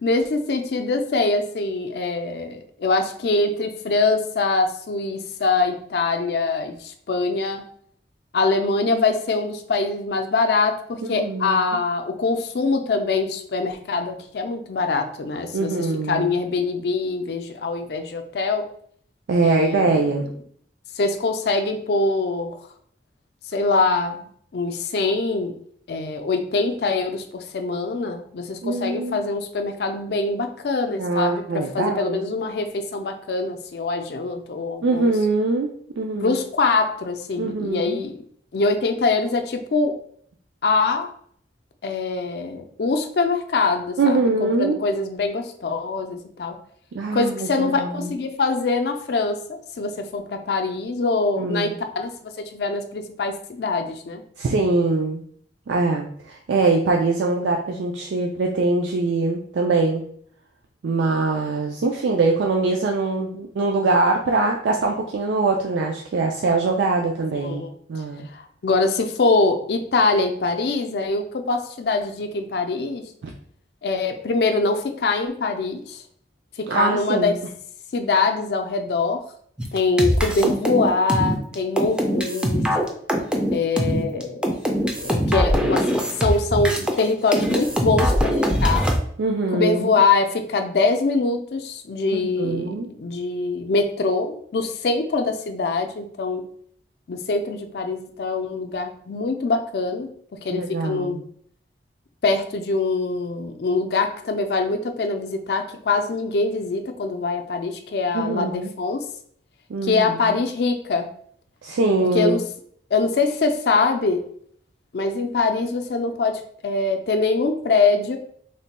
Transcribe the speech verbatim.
Nesse sentido, eu sei, assim, é, eu acho que entre França, Suíça, Itália, Espanha, a Alemanha vai ser um dos países mais baratos, porque Uhum. a, o consumo também de supermercado aqui é muito barato, né? Se vocês ficarem em Uhum. Airbnb em vez de- ao invés de hotel, É a ideia. vocês conseguem por, sei lá, uns cem, é, oitenta euros por semana, vocês conseguem Hum. fazer um supermercado bem bacana, Ah, sabe? Para fazer pelo legal. menos uma refeição bacana, assim, ou a janta ou almoço. Uhum. Para os Uhum. quatro, assim. E Uhum. aí, e oitenta euros é tipo a, é, o supermercado, sabe? Comprando Uhum. coisas bem gostosas e tal. Ah, Coisa que você não vai legal. conseguir fazer na França, se você for para Paris, ou na Hum. Itália, se você estiver nas principais cidades, né? Sim. Ah, é, e Paris é um lugar que a gente pretende ir também. Mas, enfim, daí economiza num, num lugar para gastar um pouquinho no outro, né? Acho que essa é a jogada também. Sim. Ah. Agora, se for Itália e Paris, aí o que eu posso te dar de dica em Paris é, primeiro, não ficar em Paris, ficar Ah, numa das sim. cidades ao redor. Tem Courbevoie, tem Montrouge, que é uma- são, são territórios muito bons para ficar. Uhum. Courbevoie fica a dez minutos de, Uhum. de metrô do centro da cidade, então, do centro de Paris, então é um lugar muito bacana, porque ele fica Legal. no perto de um, um lugar que também vale muito a pena visitar, que quase ninguém visita quando vai a Paris, que é a La Uhum. Défense, que é a Uhum. Paris rica. Porque eu não, Sim. s- eu não sei se você sabe, mas em Paris você não pode é, ter nenhum prédio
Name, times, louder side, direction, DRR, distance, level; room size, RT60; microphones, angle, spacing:
voice 1, 0.0-7.6 8.3-18.6 19.4-20.0 21.0-22.5 23.5-24.2 24.5-25.6 25.9-35.1 36.2-38.2 38.5-40.0 40.6-41.1 41.8-46.6 47.1-54.2 67.4-67.7 68.3-73.0 73.8-76.0 76.6-77.3 77.9-79.2 79.7-82.7 83.5-84.4 85.0-88.3 88.6-88.9 89.5-96.4 97.1-100.1 100.4-101.2 102.2-109.1 109.8-111.1 112.1-112.4 112.9-114.3 114.9-118.2, left 3 dB, 60° left, 5 dB, 0.4 m, -23 dB
voice 2, 11.0-11.6 15.5-16.4 19.3-20.3 28.6-29.3 31.0-32.2 34.8-35.7 36.0-36.4 37.4-38.0 44.0-44.8 46.9-48.1 51.4-51.8 54.4-55.2 55.7-60.0 60.8-67.6 67.9-68.3 76.7-77.4 89.2-89.9 92.4-92.9 100.5-101.2 108.1-108.7 109.7-110.3 111.6-112.4, right 3 dB, 85° right, 1 dB, 0.4 m, -23 dB
sound 1, 79.6-87.1 87.3-89.0, equal, 5° right, 0.3 m, -22 dB
3.2 x 2.2 x 4.0 m, 0.62 s
head